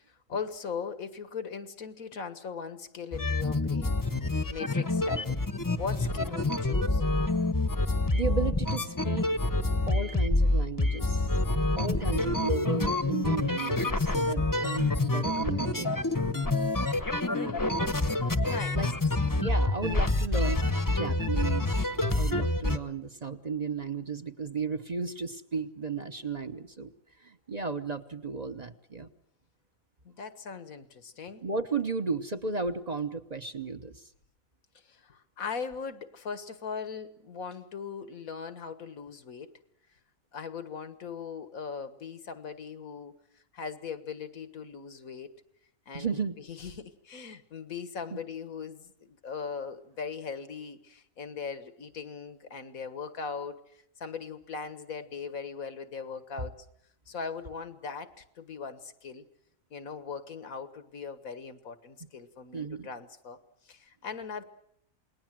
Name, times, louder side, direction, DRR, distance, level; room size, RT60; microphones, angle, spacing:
voice 1, 0.0-4.0 4.5-5.4 5.8-7.0 17.3-17.8 18.4-18.8 30.1-31.5 34.8-39.5 40.3-43.1 43.5-45.3 45.9-53.6 54.0-56.7 57.1-59.2 59.7-63.4 63.7-64.4, left 5 dB, 80° left, 11 dB, 1.9 m, -39 dB
sound 1, 3.1-22.8, left 2 dB, 15° left, 1.0 m, -27 dB
voice 2, 8.1-9.3 9.9-11.3 11.7-15.9 18.7-18.9 19.4-26.9 27.2-29.1 31.4-34.0 45.9-46.4 48.1-48.2 62.5-62.9, right 4 dB, 30° right, 7 dB, 1.1 m, -34 dB
28.5 x 20.0 x 7.6 m, 0.73 s
omnidirectional pair, 1.4 m